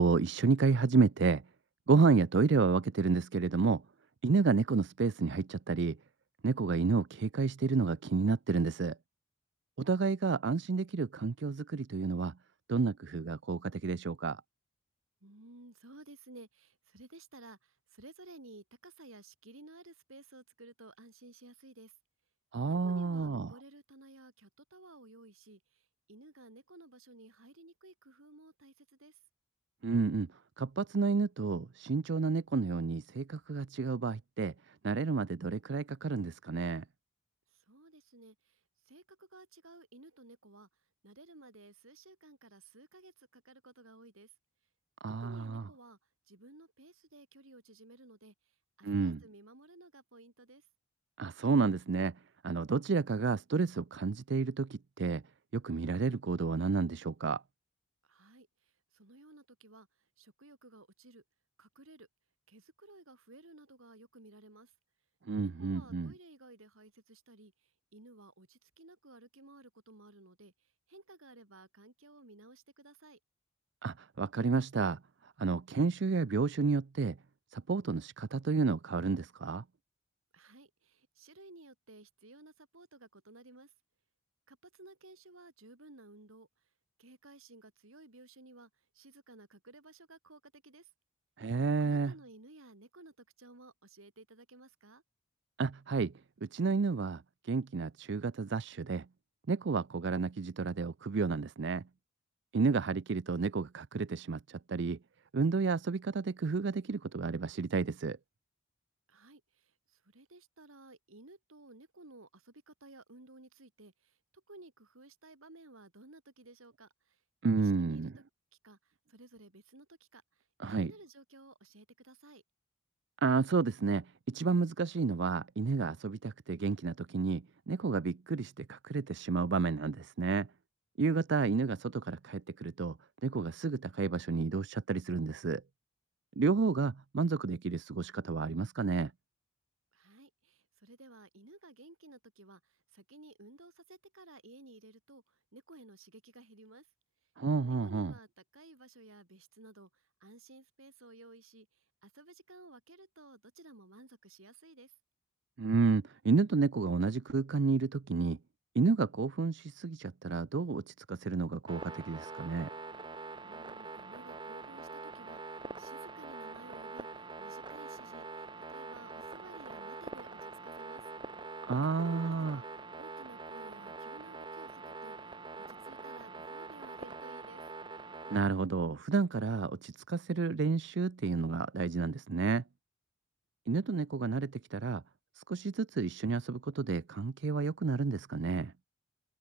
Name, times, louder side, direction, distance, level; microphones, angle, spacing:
voice 1, 0.0-1.4 1.9-3.8 4.2-6.0 6.4-9.0 9.8-12.3 12.7-14.4 22.5-23.5 29.8-30.3 30.6-36.8 45.0-45.6 48.8-49.2 51.2-52.2 52.4-55.2 55.5-57.4 65.3-66.1 73.8-75.0 75.4-77.2 77.5-79.6 91.4-92.1 95.6-96.1 96.4-99.1 99.5-101.8 102.5-105.0 105.3-108.2 117.4-118.1 120.6-120.9 123.2-130.5 131.0-133.0 133.2-135.6 136.4-139.1 147.4-148.1 155.6-158.4 158.7-162.7 171.7-172.6 178.3-182.6 183.7-185.0 185.4-188.7, right 4 dB, 55° right, 0.5 m, -31 dB
voice 2, 15.2-21.9 22.7-29.2 37.5-38.6 38.9-40.7 41.0-44.3 45.1-46.0 46.3-48.3 48.8-50.7 58.1-59.9 60.2-61.2 61.6-62.1 62.5-64.7 65.4-67.5 67.9-70.5 70.9-73.2 80.3-83.7 84.5-86.5 87.0-88.7 88.9-90.9 91.8-95.0 109.1-117.2 117.6-118.1 118.6-118.8 119.1-122.4 139.9-146.9 147.6-154.9 163.4-171.1 171.8-172.7 173.0-175.4 175.7-177.7, right 2 dB, 75° right, 2.7 m, -55 dB
sound 1, 161.7-178.4, right 3 dB, 20° right, 0.9 m, -45 dB
head